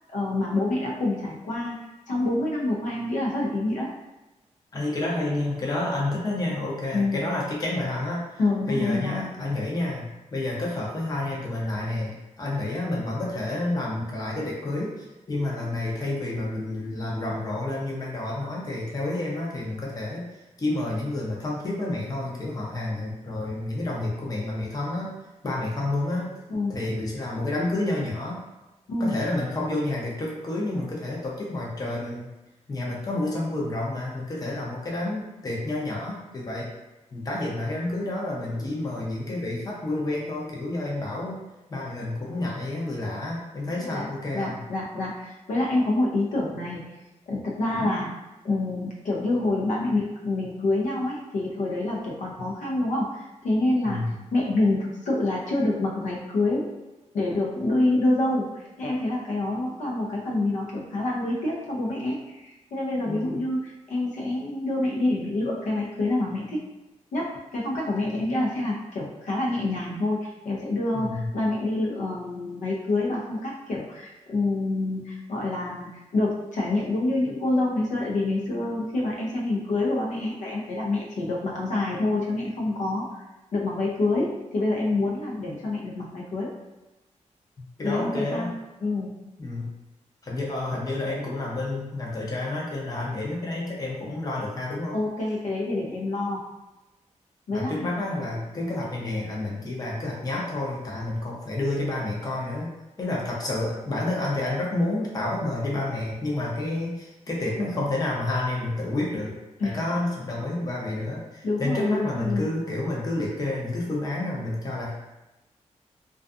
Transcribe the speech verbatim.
ờ, mà bố mẹ đã cùng trải qua trong bốn mươi năm vừa qua, em nghĩ là rất là ý nghĩa. Ê, cái đó hay nha, cái đó anh thích đó nha, ô kê, cái Ừm. đó là chắc chắn phải làm á. Ờ, Bây giờ nhá, dạ. anh nghĩ nha, bây giờ kết hợp với hai anh em tụi mình lại nè, anh nghĩ á mình vẫn có thể làm lại cái tiệc cưới, nhưng mà lần này thay vì mà mình làm rầm rộ lên như ban đầu anh nói thì theo ý em á thì mình có thể chỉ mời những người mà thân thiết với mẹ thôi, kiểu họ hàng nè, rồi những cái đồng nghiệp của mẹ mà mẹ thân á, ba mẹ thân luôn á, Ừm. thì mình sẽ làm một cái đám cưới nho nhỏ. Có Ừm. thể là mình không vô nhà tiệc trước cưới nhưng mình có thể tổ chức ngoài trời, mình nhà mình có một cái sân vườn rộng mà, mình có thể làm một cái đám tiệc nho nhỏ, kiểu vậy. Mình tái hiện lại cái đám cưới đó là mình chỉ mời những cái vị khách quen quen thôi, kiểu như em bảo ba mẹ mình cũng ngại á, người lạ á, em thấy sao, Dạ, ô kê dạ, hông? dạ, dạ. Với lại em có một ý tưởng này, ờ, thực ra là, ừm, kiểu như, hồi ba mẹ mình mình cưới nhau ấy, thì hồi đấy là, kiểu, còn khó khăn, đúng không? Thế nên là Ừm. mẹ mình thực sự là chưa được mặc váy cưới để được đi đưa dâu. Thế em thấy là cái đó nó cũng là một cái phần gì đó, kiểu, khá là nuối tiếc cho bố mẹ ấy. Thế nên bây giờ ví dụ Ừm. như em sẽ đưa mẹ đi để mình lựa cái váy cưới nào mà mẹ thích nhất. Cái phong cách của mẹ thì em nghĩ là sẽ là, kiểu, khá là nhẹ nhàng thôi, em sẽ đưa Ừm. ba mẹ đi lựa váy cưới và phong cách, kiểu, ừm, gọi là, được trải nghiệm giống như những cô dâu ngày xưa. Tại vì ngày xưa khi mà em xem hình cưới của ba mẹ ấy, là em thấy là mẹ chỉ được mặc áo dài thôi chứ mẹ không có được mặc váy cưới, thì bây giờ em muốn là để cho mẹ được mặc váy cưới. Cái Thì đó ô em thấy kê á. sao? Ừm. Ừm. Hình như, ờ, hình như là em cũng làm bên ngành thời trang á, cho nên là anh nghĩ mấy cái đấy chắc em cũng lo được ha, đúng hông? Ô kê, cái đấy thì để em lo. Với Mà trước mắt lại á là cái kế hoạch này nè là mình chỉ bàn kế hoạch nháp thôi, tại mình còn phải đưa cho ba mẹ coi nữa. Ý là thật sự bản thân anh thì anh rất muốn tạo bất ngờ cho ba mẹ, nhưng mà cái cái tiệc này không thể nào mà hai anh em mình tự quyết được, phải có sự đồng ý của ba mẹ nữa. Đúng Nên trước rồi, mắt đúng là mình rồi. cứ, kiểu, mình cứ liệt kê những cái phương án rồi mình cho là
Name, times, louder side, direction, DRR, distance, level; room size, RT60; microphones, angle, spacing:
voice 1, 0.1-1.8 2.1-3.9 6.9-7.2 8.4-9.3 26.5-26.8 28.9-29.1 43.9-44.1 44.3-46.8 47.3-48.1 48.4-54.0 54.3-56.7 57.1-66.6 67.1-83.2 83.5-86.5 87.8-88.5 88.8-89.1 94.9-96.4 97.5-97.7 109.6-109.9 111.4-112.5, left 2 dB, 80° left, -3 dB, 0.6 m, -27 dB
voice 2, 4.7-8.4 8.7-25.1 25.4-26.3 26.7-28.4 29.0-32.3 32.7-36.7 37.1-41.4 41.7-44.6 47.7-47.9 53.8-54.2 63.1-63.3 70.9-71.3 87.8-88.5 89.4-89.7 90.2-95.0 97.5-102.7 103.0-109.4 109.6-114.9, left 2 dB, 30° left, -4 dB, 0.6 m, -29 dB
2.5 x 2.3 x 2.4 m, 1.0 s
wide cardioid pair, 125°, 13 cm